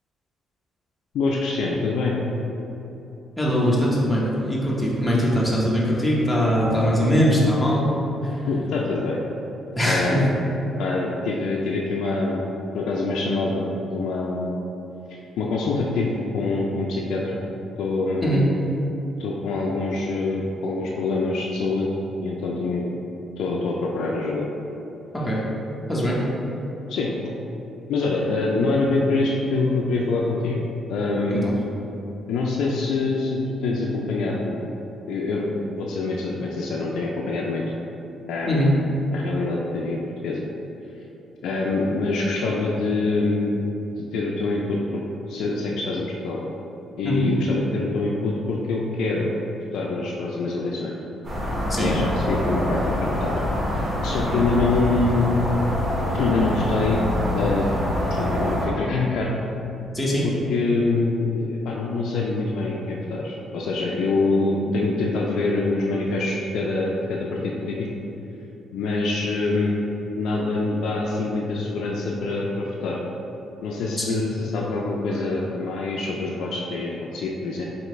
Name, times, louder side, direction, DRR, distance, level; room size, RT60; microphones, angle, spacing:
voice 1, 1.1-2.2 8.3-9.2 9.8-10.4 10.8-13.6 13.9-14.6 15.1-17.4 17.8-18.4 19.2-21.9 22.2-22.9 23.4-24.5 26.9-27.1 27.9-30.6 30.9-31.5 32.3-34.6 35.1-37.6 38.3-38.8 39.1-40.0 40.2-40.4 41.4-43.5 44.0-45.0 45.3-46.4 47.0-49.3 49.7-50.9 51.8-53.4 53.7-55.3 56.1-57.0 57.3-57.7 58.2-59.3 60.2-67.9 68.7-69.8 70.2-73.0 73.6-77.6, left 3 dB, 80° left, -3 dB, 0.4 m, -25 dB
voice 2, 3.4-7.9 9.8-10.2 18.2-18.4 25.1-25.4 25.9-26.2 31.3-31.5 38.5-38.7 47.0-47.3 51.6-51.9 59.9-60.3, equal, 5° left, -6 dB, 0.9 m, -21 dB
sound 1, 51.2-58.7, left 1 dB, 40° right, 1.3 m, -25 dB
4.1 x 3.3 x 3.0 m, 3.0 s
cardioid pair, 90°, 0 cm